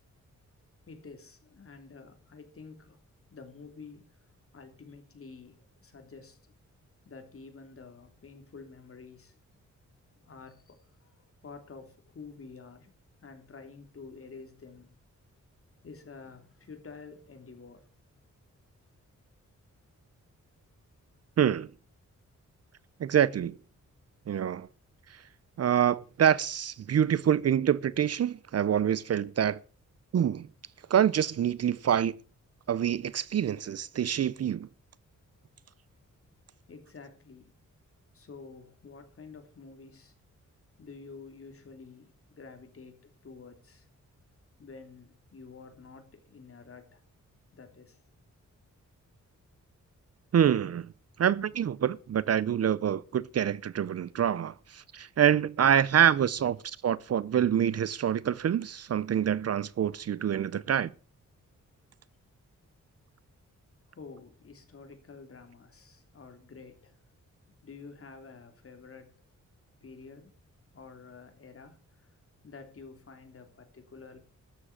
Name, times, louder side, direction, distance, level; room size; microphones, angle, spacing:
voice 1, 0.8-3.0 3.3-4.1 4.5-6.4 7.0-9.4 10.2-12.9 13.2-14.9 15.8-17.9 36.7-37.5 38.1-40.1 40.8-43.9 44.6-47.0 47.5-48.0 55.0-55.1 63.9-67.0 67.6-69.1 69.8-70.3 70.7-71.8 72.4-74.2, left 4 dB, 45° left, 3.1 m, -49 dB
voice 2, 21.4-21.7 23.0-23.5 24.3-24.7 25.6-29.6 30.1-30.5 30.9-32.1 32.7-34.7 50.3-50.9 51.2-56.6 56.8-60.9, right 9 dB, 55° right, 0.6 m, -26 dB
13.0 x 7.5 x 7.2 m
wide cardioid pair, 120°, 31 cm